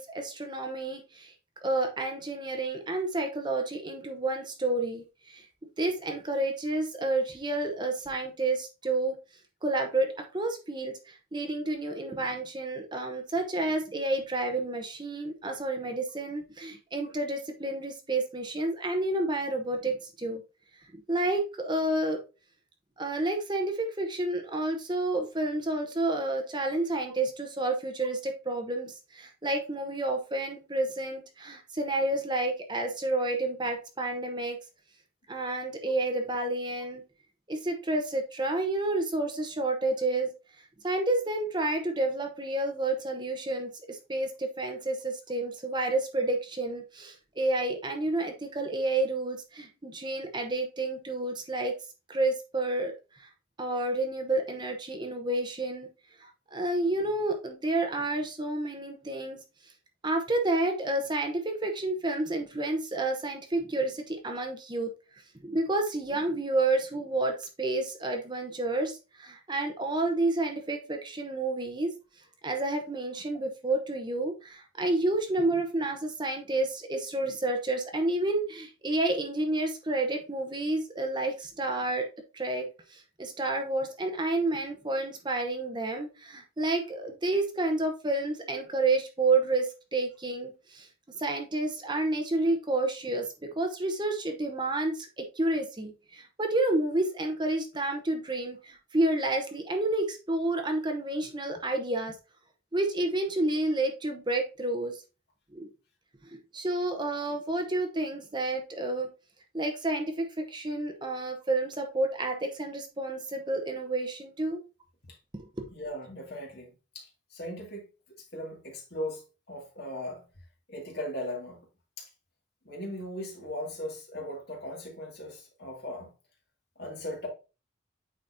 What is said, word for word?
astronomy, uh, engineering, and psychology into one story. This encourages uh, real uh, scientists to collaborate across fields, leading to new invention um, such as A I-driven machine, uh, sorry, medicine, interdisciplinary space missions, and you know biorobotics too. Like uh, uh, like scientific fiction also films also uh, challenge scientists to solve futuristic problems, like movie often present scenarios like asteroid impacts, pandemics, and A I rebellion, et cetera et cetera. You know, resources shortages. Scientists then try to develop real world solutions, space defense systems, virus prediction, A I, and you know, ethical A I rules, gene editing tools like CRISPR or renewable energy innovation. Uh, you know, there are so many things. After that, uh, scientific fiction films influence uh, scientific curiosity among youth because young viewers who watch space adventures and all these scientific fiction movies, as I have mentioned before to you, a huge number of NASA scientists, ISRO researchers, and even A I engineers credit movies uh, like Star Trek, Star Wars, and Iron Man for inspiring them. Like these kinds of films encourage bold risk taking. Scientists are naturally cautious because research demands accuracy. But you know, movies encourage them to dream fearlessly and you know, explore unconventional ideas, which eventually lead to breakthroughs. So, uh, what do you think that uh, like scientific fiction uh, films support ethics and responsible innovation too? Yeah, definitely. Scientific film explores of uh, ethical dilemma. Many movies warns us about the consequences of uh, uncertain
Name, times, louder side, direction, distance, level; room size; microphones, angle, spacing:
voice 1, 0.0-1.3 1.6-5.5 5.8-9.2 9.6-20.4 21.1-22.2 23.0-34.6 35.3-37.0 37.5-40.3 40.8-51.7 52.1-52.9 53.2-53.3 53.6-55.9 56.2-59.4 60.0-64.9 65.4-71.9 72.4-82.1 82.3-90.9 91.2-102.1 102.7-105.0 105.5-105.7 106.5-109.1 109.5-114.6 115.4-115.6, right 2 dB, 25° right, 0.8 m, -30 dB
voice 2, 115.7-117.9 118.3-119.2 119.5-120.2 120.7-121.7 122.0-122.1 122.6-126.1 126.8-127.3, left 1 dB, 55° left, 2.1 m, -38 dB
8.7 x 4.1 x 2.7 m
head